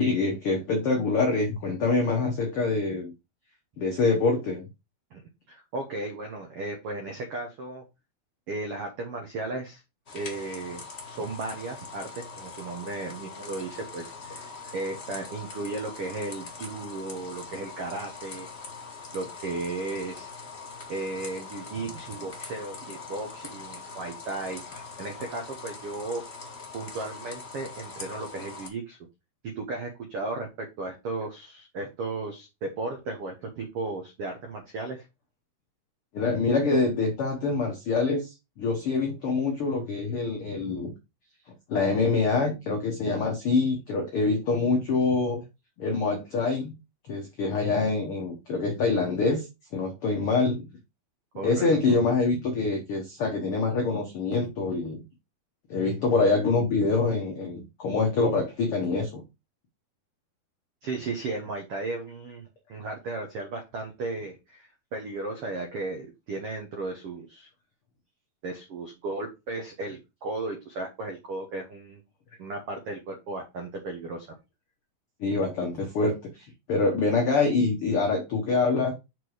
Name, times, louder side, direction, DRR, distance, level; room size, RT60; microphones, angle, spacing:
voice 1, 0.0-3.1 3.8-4.7 36.1-40.9 41.7-45.4 45.8-46.7 47.1-49.5 49.7-50.6 51.4-55.0 55.7-59.2 75.2-78.9, left 3 dB, 85° left, 1 dB, 1.2 m, -25 dB
voice 2, 5.5-7.8 8.5-9.8 10.1-18.5 19.1-20.3 20.9-24.6 25.0-26.2 26.7-29.0 29.4-35.0 51.3-52.0 60.8-67.5 68.4-72.0 72.4-74.3, right 3 dB, 80° right, 3 dB, 1.3 m, -35 dB
sound 1, 10.1-28.7, left 4 dB, 65° left, 0.6 m, -42 dB
6.0 x 4.7 x 4.8 m, 0.25 s
omnidirectional pair, 4.3 m